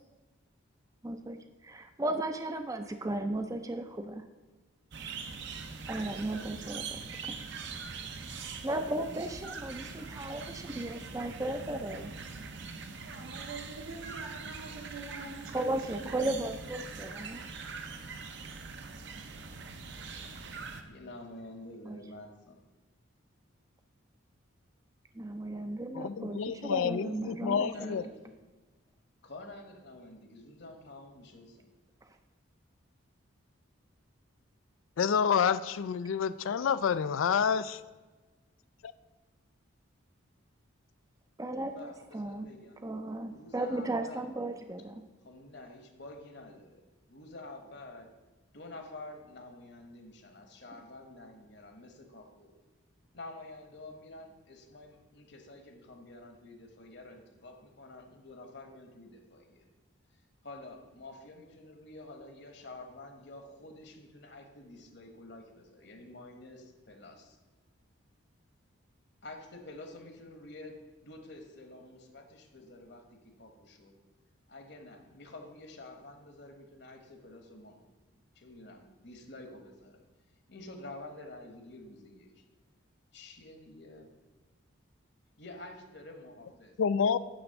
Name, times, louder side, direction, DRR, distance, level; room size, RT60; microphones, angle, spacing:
voice 1, 1.0-4.3 5.9-7.4 8.3-12.1 15.5-17.5 21.9-22.0 25.1-28.2 41.4-42.5 42.8-45.0, right 1 dB, 15° right, 7 dB, 0.4 m, -36 dB
sound 1, 4.9-20.8, right 4 dB, 55° right, 0.7 m, -43 dB
voice 2, 13.1-16.4, right 3 dB, 80° right, 0 dB, 1.8 m, -45 dB
voice 3, 20.8-22.6 27.7-28.3 29.2-31.7 41.7-42.8 43.3-44.3 45.2-46.8 47.1-48.1 48.5-52.5 53.1-59.6 60.4-67.4 69.2-73.9 74.5-77.8 78.3-80.0 80.5-82.4 83.1-84.1 85.4-86.8, left 2 dB, 55° left, 5 dB, 1.2 m, -49 dB
voice 4, 25.9-28.0 35.0-37.8 38.8-38.9 86.8-87.2, left 7 dB, 75° left, 15 dB, 0.3 m, -28 dB
10.0 x 3.5 x 6.7 m, 1.2 s
head